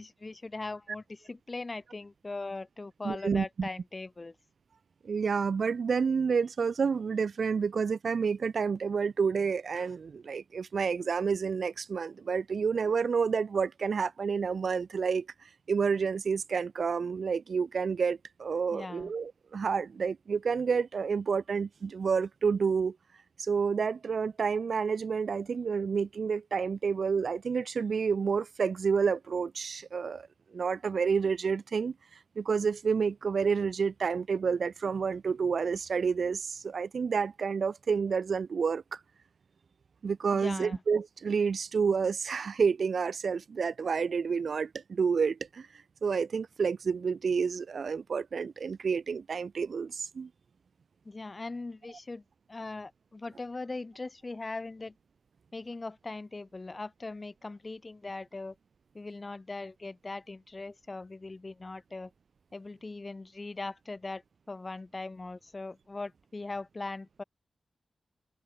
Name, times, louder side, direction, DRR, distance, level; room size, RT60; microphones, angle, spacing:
voice 1, 0.0-4.3 18.7-19.1 40.3-40.8 51.0-52.2 52.5-54.9 55.5-58.6 58.9-62.1 62.5-64.2 64.5-67.2, left 3 dB, 30° left, 0.4 m, -40 dB
voice 2, 3.0-3.7 5.0-23.0 23.4-30.3 30.5-31.9 32.4-39.0 40.0-50.3, right 5 dB, 65° right, 0.6 m, -29 dB
open air
wide cardioid pair, 155°, 0 cm